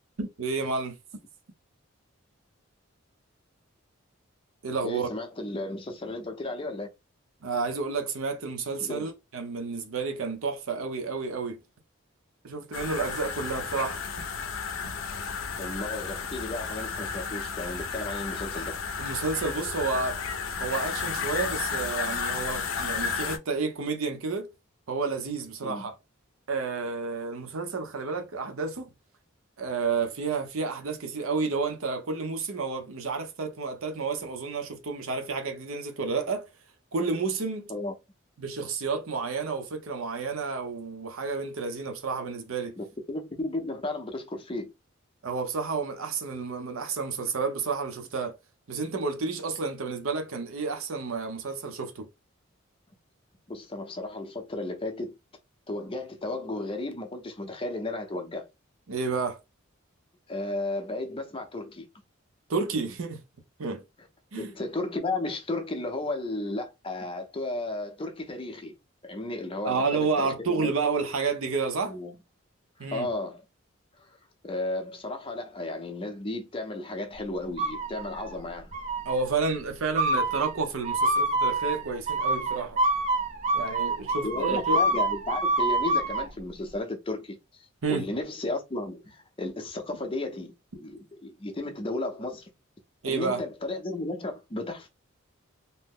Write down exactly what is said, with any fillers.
ايه يا معلم؟ ايه ايه، الاخبار؟ سمعت المسلسل اللي انت قلت لي عليه ولا ايه؟ آه عايز اقول لك سمعت المسلسل كان بالنسبه لي كان تحفه قوي قوي قوي. شفت منه الاجزاء كلها بصراحه. طب ما احكي لي بقى، انا لسه ما سمعتوش. كان بيتكلم عن إيه المسلسل ده؟ المسلسل بص هو هو اكشن شويه بس آه، يعني هو يعني في حته ايه كوميديان كده. هو لذيذ امم. بصراحه. آه المسلسل خلي بالك احداثه آه فيها فيها احداث كتير قوي. لو انت كل موسم هو مش عارف ثلاث ثلاث مواسم اظن انا شفتهم، مش عارف في حاجه جديده نزلت ولا لا. كل موسم اه. بشخصيات معينة وفكرة معينة وحاجة بنت لذينة بصراحة بالنسبة لي. بس في ناس كتير جدا فعلا بتشكر فيه. هو بصراحة هو من أحسن الم... من أحسن المسلسلات بصراحة اللي شفتها. بس أنت ما قلتليش أصلا أنت بالنسبة لك كان إيه أحسن م- مسلسل شفته؟ بص، انا بصراحه الفتره اللي فاتت توجهت توجه غريب ما كنتش متخيل ان انا هتوجهه. إيه بقى؟ آه بقيت بسمع تركي. تركي. بس تركي بقى، مش تركي اللي هو ال- لا آه تو- آه، تركي تاريخي، فاهمني؟ اللي هو اه اللي الافلام هو التاريخيه ارطغرل بقى مثلا. والحاجات دي كده صح؟ امم. اه. آه، بصراحه لا، يعني الناس دي بتعمل حاجات حلوه قوي، بتعمل عظمه يعني. هو فعلا فعلا التراكوة في المسلسلات التاريخية كويسين قوي بصراحة. يعني شفت واقول لك شفت حاجه، انت عارف هي ميزه كمان في المسلسلات التركي، واللي امم. نفسي اصلا ال- الثقافه ديت ي- ي- يتم تداولها في مصر. إيه ان انت بقى؟ بطريقه غير مباشره بتحفظ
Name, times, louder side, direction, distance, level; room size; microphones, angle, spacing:
voice 1, 0.2-1.0 4.6-5.1 7.4-11.6 12.4-14.0 19.0-20.2 20.6-24.5 24.9-26.0 26.5-28.9 29.6-36.5 36.9-37.7 38.4-42.7 45.2-48.4 48.7-52.1 58.9-59.4 62.5-63.2 63.6-63.8 64.3-64.5 69.6-71.9 72.8-73.1 79.1-82.8 83.5-84.8 87.8-88.0 93.0-93.4, right 4 dB, 85° right, 0.7 m, -30 dB
voice 2, 4.8-6.9 8.8-9.1 15.6-18.8 25.6-25.8 37.7-37.9 42.8-44.7 53.5-55.1 55.7-58.5 60.3-61.9 64.3-68.7 69.0-70.3 70.6-70.7 71.9-72.1 72.9-73.4 74.4-78.7 84.2-92.5 93.1-94.9, left 2 dB, 25° left, 0.6 m, -34 dB
sound 1, 12.7-23.4, left 6 dB, 75° left, 0.5 m, -33 dB
sound 2, 77.6-78.3 78.7-79.3 80.0-86.3, right 2 dB, 35° right, 0.5 m, -27 dB
2.7 x 2.0 x 3.6 m
head